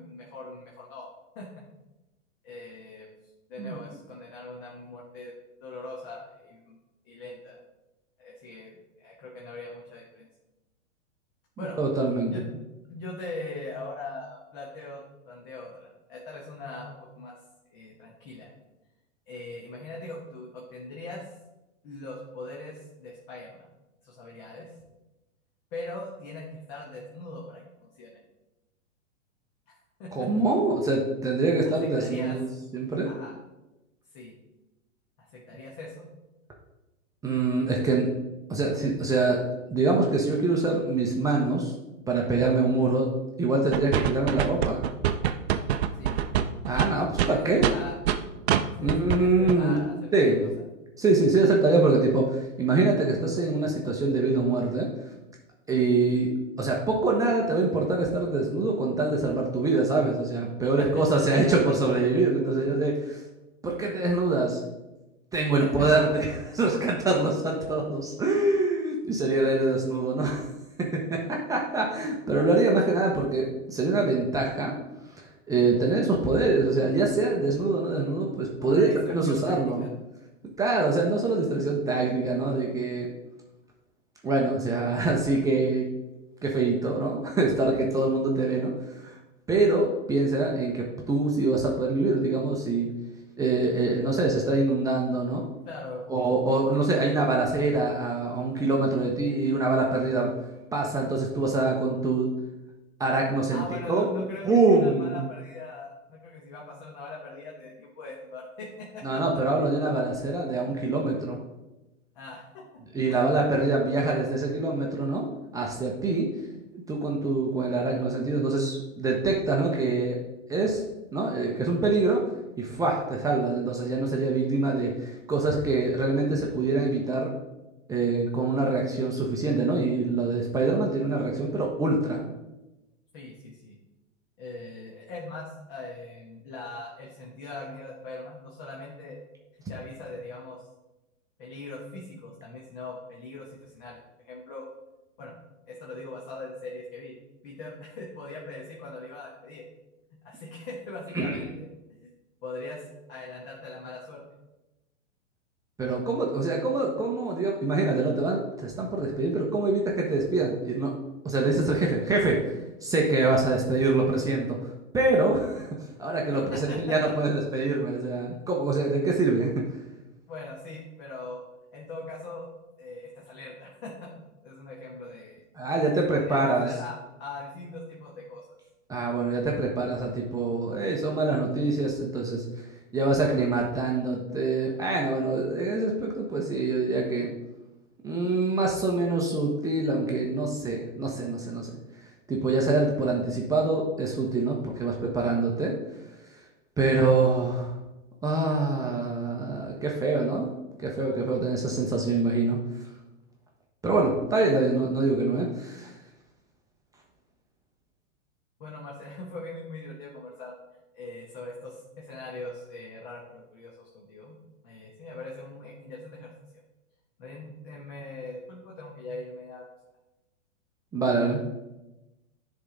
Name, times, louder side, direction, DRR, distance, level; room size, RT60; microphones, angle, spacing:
voice 1, 0.0-1.6 2.4-3.1 3.5-5.3 5.6-6.8 7.0-7.6 8.2-10.3 11.6-11.8 12.3-12.6 12.9-17.4 17.7-18.5 19.3-21.3 21.8-23.7 24.0-24.7 25.7-27.6 28.0-28.2 29.7-29.8 30.0-30.4 31.6-32.4 33.0-33.3 34.1-34.3 35.2-36.1 46.0-46.1 47.2-48.0 48.8-50.5 60.8-61.4 65.6-65.9 78.6-79.9 95.6-96.0 103.5-109.4 110.1-110.3 112.1-112.7 113.0-113.3 133.1-133.8 134.4-139.2 139.7-140.7 141.4-144.7 145.2-145.3 145.7-147.2 147.4-149.7 150.2-151.7 152.0-152.1 152.4-154.2 166.3-167.1 168.3-168.4 170.3-171.4 171.7-172.5 172.8-174.1 174.4-175.4 175.9-178.4 183.2-183.5 208.6-210.5 210.9-214.4 214.6-216.3 217.2-219.6, left 2 dB, 45° left, -2 dB, 1.5 m, -41 dB
voice 2, 11.8-12.3 30.1-32.4 32.7-33.1 37.2-38.1 38.5-39.4 39.7-41.7 42.1-43.1 43.4-44.8 46.6-47.6 48.8-49.8 50.1-50.4 51.0-54.9 55.7-56.3 56.6-63.2 63.6-64.6 65.3-70.4 70.8-74.7 75.5-79.9 80.6-83.1 84.2-85.9 86.4-88.7 89.0-89.2 89.5-92.9 93.4-95.4 96.1-100.3 100.7-102.3 103.0-104.1 104.4-105.2 109.0-111.4 112.9-115.2 115.5-116.3 116.7-120.2 120.5-120.8 121.1-122.2 122.6-127.3 127.9-132.2 151.1-151.4 155.8-160.9 161.2-162.5 162.8-164.6 164.9-165.7 166.0-169.5 175.6-176.7 178.9-182.4 182.9-187.3 188.0-191.7 192.3-195.7 196.8-197.8 198.2-200.5 200.8-202.6 203.8-205.9 220.9-221.4, right 3 dB, 10° right, -1 dB, 0.7 m, -25 dB
sound 1, 43.7-48.2 48.5-48.6 48.9-49.2 49.5-49.6, right 10 dB, 55° right, 0.6 m, -25 dB
10.5 x 3.6 x 3.9 m, 1.0 s
figure-of-eight pair, 115°, 38 cm